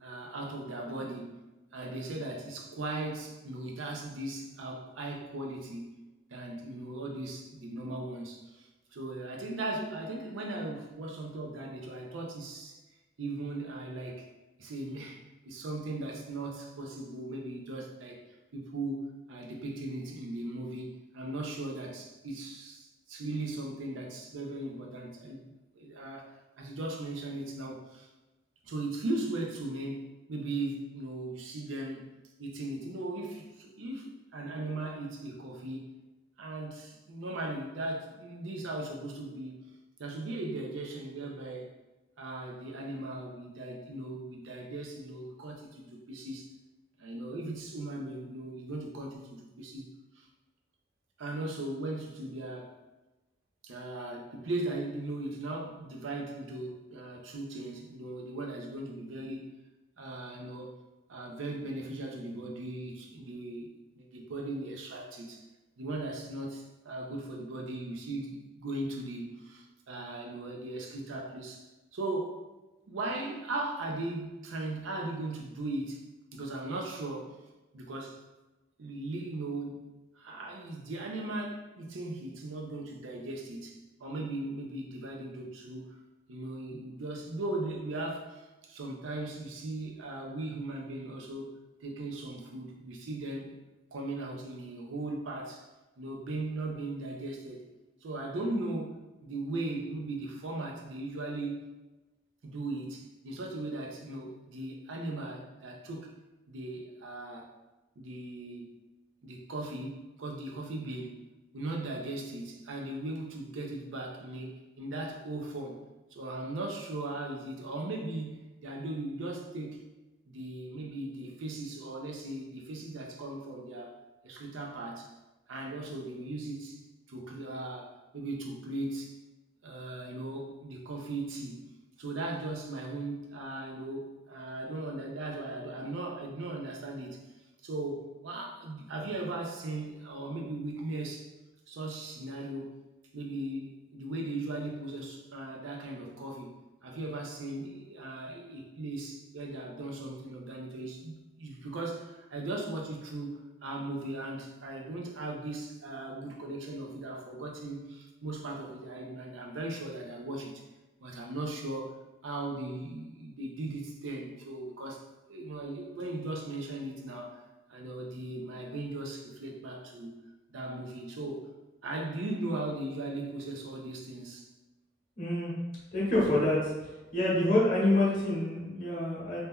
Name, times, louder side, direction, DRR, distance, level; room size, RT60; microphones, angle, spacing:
voice 1, 0.0-1.3 1.7-6.0 6.3-12.8 13.2-14.3 14.6-15.2 15.5-18.2 18.5-25.4 25.7-26.3 26.6-28.1 28.6-32.1 32.4-35.9 36.4-39.6 40.0-41.7 42.2-46.5 47.0-49.9 50.2-50.3 51.2-52.7 53.6-59.5 60.0-60.7 61.1-65.4 65.8-71.7 71.9-72.4 72.9-76.0 76.3-77.4 77.7-78.2 78.8-79.8 80.2-85.9 86.3-93.5 93.9-95.7 96.0-97.6 98.0-101.7 102.4-106.1 106.5-107.5 108.0-108.7 109.2-111.3 111.5-115.8 116.1-119.8 120.3-123.9 124.2-125.1 125.5-126.8 127.1-129.2 129.6-131.6 132.0-137.2 137.6-141.3 141.7-142.7 143.1-146.6 146.8-160.6 161.0-162.0 162.2-165.0 165.3-167.4 167.7-170.2 170.5-171.5 171.8-174.5, right 2 dB, 90° right, 0 dB, 0.5 m, -38 dB
voice 2, 175.2-175.5 175.9-176.7 177.1-179.4, left 1 dB, 45° left, -6 dB, 0.8 m, -27 dB
2.7 x 2.2 x 3.4 m, 1.1 s
head